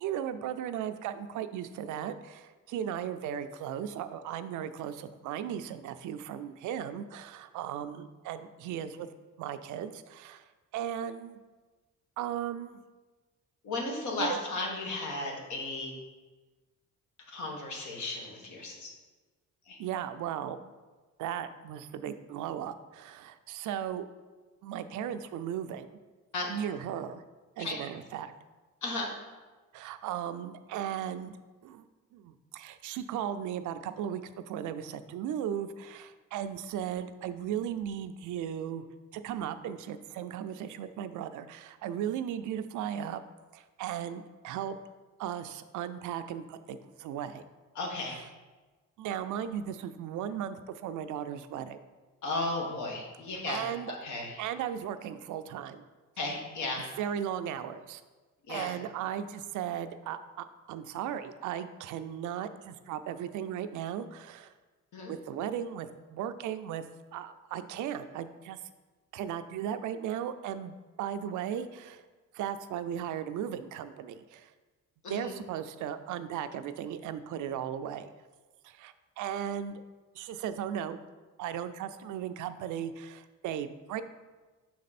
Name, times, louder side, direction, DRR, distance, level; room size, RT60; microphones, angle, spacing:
voice 1, 0.0-9.1 9.4-11.4 12.2-12.8 14.2-14.4 19.8-20.7 21.2-24.0 24.6-26.0 26.5-27.2 27.6-28.3 29.7-31.4 31.6-31.8 32.1-38.8 39.1-43.2 43.5-44.8 45.2-47.4 48.1-48.2 49.0-51.8 53.5-53.9 54.4-55.8 57.0-58.0 58.5-64.5 65.1-66.9 67.1-68.6 69.1-72.0 72.3-74.5 75.1-78.1 78.6-79.8 80.2-81.0 81.4-84.0, right 9 dB, 80° right, 11 dB, 0.5 m, -36 dB
voice 2, 13.6-16.0 17.3-18.9 19.7-19.8 26.3-26.5 27.6-27.8 28.8-29.1 47.7-48.2 52.2-54.4 56.2-56.9 58.5-58.7 64.9-65.1 75.0-75.3, left 2 dB, 70° left, 0 dB, 1.5 m, -35 dB
6.0 x 4.2 x 4.2 m, 1.3 s
cardioid pair, 90°, 30 cm